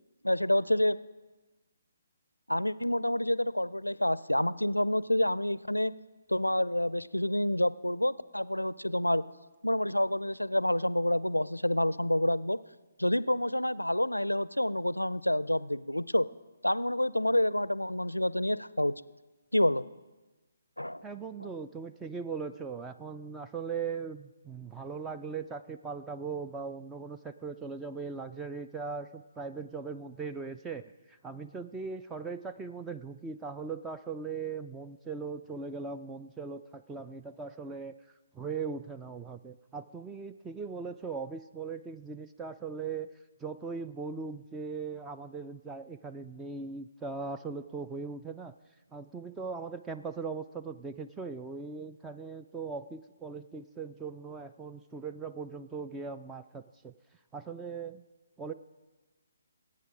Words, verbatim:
সেটা হচ্ছে যে আমি মোটামুটি যেহেতু কর্পোরেট লাইফে আসছি, আমার চিন্তা ভাবনা হচ্ছে যে আমি এখানে তোমার বেশ কিছুদিন জব করবো, তারপরে হচ্ছে তোমার মোটামুটি সহকর্মীদের সাথে ভালো সম্পর্ক রাখবো, বসের সাথে ভালো সম্পর্ক রাখবো, যদি প্রমোশন হয় ভালো, নাইলে হচ্ছে অন্য কোথাও আমি জব দেখবো, বুঝছো? তো আমি মনে করি তোমারও এরকম একটা মন মানসিকতা নিয়ে থাকা উচিত, কি বলো? হ্যাঁ বন্ধু, তুমি ঠিকই বলেছো। এখন আসলে ভালো লাগলে চাকরি পাল্টাবো বা অন্য কোনো সেক্টরে চলে যাবো, এই লাক্সারিটা প্রাইভেট জবের মধ্যেই রয়েছে। আমি যদি সরকারি চাকরির মধ্যে ঢুকি তাহলে তো আসলে মন চেলো চলে গেলাম, মন চেলো থাকলাম, এটা তো আসলে হয়ে ওঠে না ওভাবে। আর তুমি ঠিকই বলেছো, অফিস পলিটিক্স জিনিসটা আসলে যতই বলুক যে আমাদের যা এখানে নেই, তা আসলে তো হয়ে ওঠে না। আর তুমি তো আমাদের ক্যাম্পাসের অবস্থা তো দেখেছোই, ওইখানে তো অফিস পলিটিক্স এর জন্য এখন স্টুডেন্টরা পর্যন্ত গিয়ে মার খাচ্ছে আসলে।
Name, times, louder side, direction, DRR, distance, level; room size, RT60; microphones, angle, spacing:
voice 1, 0.2-1.0 2.5-5.9 6.3-9.2 9.6-12.6 13.0-16.3 16.6-18.9 19.5-19.8 20.8-21.1 21.4-21.5, left 1 dB, 90° left, 18 dB, 0.4 m, -28 dB
voice 2, 21.0-37.9 38.3-43.1 43.4-48.5 48.9-56.9 57.3-58.0 58.4-58.5, right 5 dB, 10° right, 7 dB, 0.3 m, -39 dB
16.5 x 8.5 x 4.9 m, 1.2 s
figure-of-eight pair, 140°, 0 cm